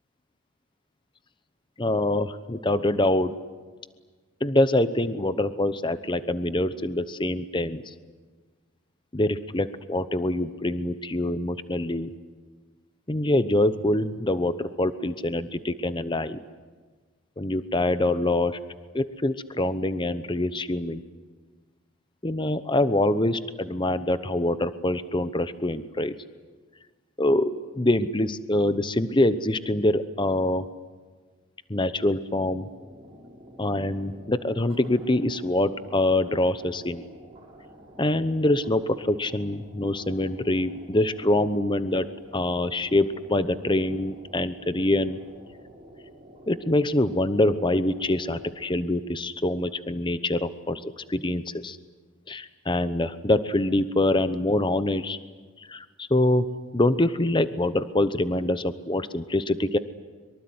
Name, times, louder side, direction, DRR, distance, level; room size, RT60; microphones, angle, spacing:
voice 1, 1.8-3.3 4.4-7.9 9.1-12.1 13.1-16.4 17.4-18.6 18.9-21.0 22.2-26.1 27.2-30.7 31.7-32.7 33.6-37.0 38.0-42.1 42.3-45.2 46.5-51.8 52.3-55.2 55.7-56.5 56.7-59.8, left 1 dB, 20° left, 13 dB, 0.9 m, -25 dB
sound 1, 32.7-48.7, equal, 25° right, 5.1 m, -49 dB
24.0 x 24.0 x 9.6 m, 1.4 s
head